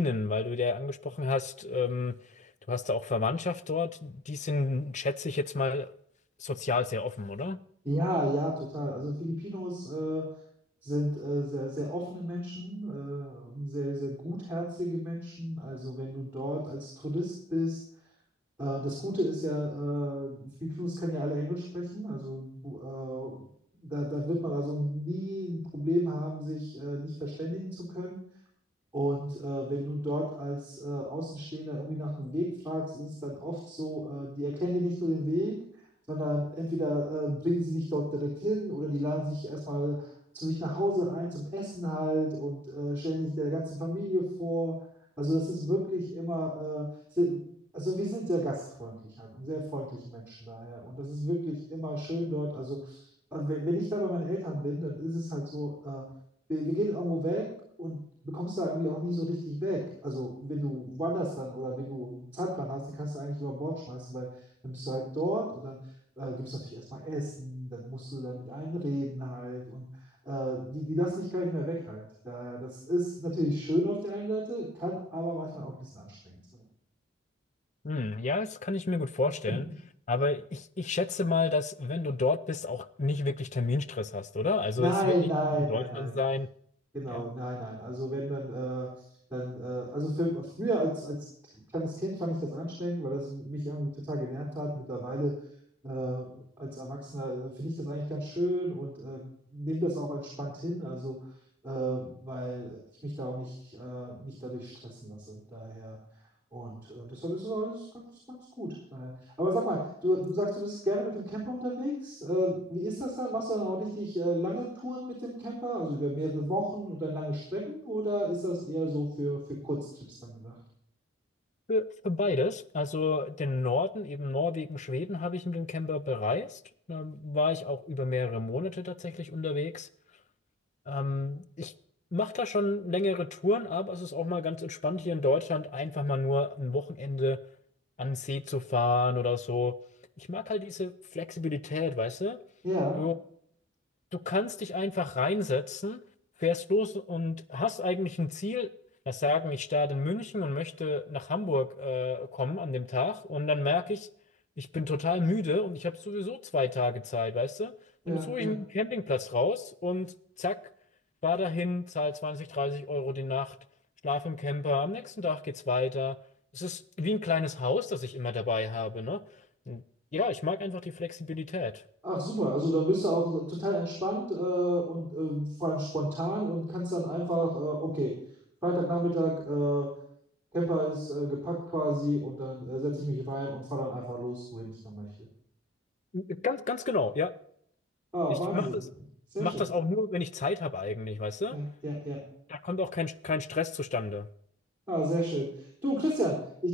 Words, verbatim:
weil du ja angesprochen hast, ähm, du hast da auch Verwandtschaft dort, die sind, schätze ich jetzt mal, sozial sehr offen, oder? Ja, ja, total. Also Filipinos äh, sind äh, sehr, sehr offene Menschen, äh, sehr, sehr gutherzige Menschen. Also wenn du dort als Tourist bist, äh, das Gute ist ja, äh, Filipinos können ja alle Englisch sprechen. Also äh, da, da wird man also nie ein Problem haben, sich äh, nicht verständigen zu können. Und äh, wenn du dort als äh, Außenstehender irgendwie nach einem Weg fragst, ist es dann oft so, äh, die erkennen dir nicht nur den Weg, sondern entweder äh, bringen sie dich dort direkt hin oder die laden sich erstmal zu sich nach Hause ein zum Essen halt und äh, stellen sich der ganzen Familie vor. Also das ist wirklich immer, äh, sind, also wir sind sehr gastfreundlich halt und sehr freundliche Menschen daher. Und das ist wirklich immer schön dort. Also wenn, wenn ich da bei meinen Eltern bin, dann ist es halt so, äh, wir, wir gehen irgendwo weg und du kommst da irgendwie auch nie so richtig weg. Also wenn du woanders dann oder wenn du einen Zeitplan hast, den kannst du eigentlich über Bord schmeißen, weil dann bist du halt dort und dann äh, gibt es natürlich erstmal Essen, dann musst du dann mit einem reden halt und äh, die, die lassen dich gar nicht mehr weg halt. Da, das ist natürlich schön auf der einen Seite, kann aber manchmal auch ein bisschen anstrengend sein. Hm, ja, das kann ich mir gut vorstellen. Aber ich, ich schätze mal, dass wenn du dort bist, auch nicht wirklich Terminstress hast, oder? Also es wird Nein, nicht wie in nein, nein, Deutschland nein. sein. Ja. Genau, nein, nein. Also wenn dann, äh, dann äh, also für, früher als, als kleines Kind fand ich das anstrengend, weil das mich irgendwie total genervt hat. Mittlerweile äh, als Erwachsener äh, finde ich das eigentlich ganz schön und äh, nehme das auch entspannt hin, also äh, weil ich mich da auch nicht, äh, nicht dadurch stressen lasse. Daher. Und äh, deshalb ist es alles ganz, ganz gut. Daher. Aber sag mal, du, du sagst, du bist gerne mit dem Camper unterwegs. Äh, wie ist das dann? Machst du dann auch richtig äh, lange Touren mit dem Camper, also über mehrere Wochen und dann lange Strecken, oder ist das eher so für, für Kurztrips dann gedacht? Für, für beides. Also den Norden, eben Norwegen, Schweden, habe ich mit dem Camper bereist. Da war ich auch über mehrere Monate tatsächlich unterwegs. Ähm, ich mache da schon längere Touren, aber es ist auch mal ganz entspannt hier in Deutschland, einfach mal nur ein Wochenende an den See zu fahren oder so. Ich mag halt diese Flexibilität, weißt du? Ja, Du, du kannst dich einfach reinsetzen, fährst los und hast eigentlich ein Ziel. Das sagen, ich starte in München und möchte nach Hamburg äh, kommen an dem Tag. Und dann merke ich, ich bin total müde und ich habe sowieso zwei Tage Zeit, weißt du? Und jetzt ja, suche ich ja. einen Campingplatz raus und zack, fahr dahin, zahl zwanzig, dreißig Euro die Nacht, schlaf im Camper, am nächsten Tag geht's weiter. Es ist wie ein kleines Haus, das ich immer dabei habe, ne? Und ja, ich mag einfach die Flexibilität. Ach super, also da bist du auch total entspannt äh, und äh, vor allem spontan und kannst dann einfach, äh, okay, Freitagnachmittag, äh, Camper ist äh, gepackt quasi und dann äh, setze ich mich rein und fahre dann einfach los, wohin ich dann möchte. Ganz, ganz genau, ja. Ah, Ich mache das, Wahnsinn. Sehr mach das schön. auch nur, wenn ich Zeit habe eigentlich, weißt du? Ja, ja, ja. Da kommt auch kein, kein Stress zustande. Ah, sehr schön. Du, Christian, ich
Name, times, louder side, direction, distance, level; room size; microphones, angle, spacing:
voice 1, 0.0-5.9 6.4-7.6 77.8-79.6 80.1-86.5 87.1-87.2 121.7-126.6 126.9-129.9 130.9-131.7 132.1-137.4 138.0-139.7 140.2-142.4 143.0-143.2 144.1-146.0 146.4-148.7 149.1-154.1 154.6-157.7 158.1-160.1 160.4-160.6 161.2-163.5 164.0-166.2 166.5-169.2 169.7-169.8 170.1-171.7 186.1-187.3 188.5-188.7 189.4-191.6 192.5-194.3, left 3 dB, 40° left, 0.5 m, -30 dB
voice 2, 7.8-10.3 10.8-17.8 18.6-23.4 23.8-28.2 28.9-35.6 36.1-44.8 45.2-56.0 56.5-57.5 57.8-64.3 64.6-65.8 66.2-69.9 70.3-76.6 84.8-86.1 86.9-88.9 89.3-95.3 95.8-101.2 101.6-106.0 106.5-120.6 142.6-143.0 158.1-158.6 172.0-178.2 178.6-179.9 180.5-185.1 188.1-188.7 189.3-189.6 191.5-192.2 194.9-196.7, equal, 10° right, 3.6 m, -32 dB
14.5 x 9.9 x 4.1 m
head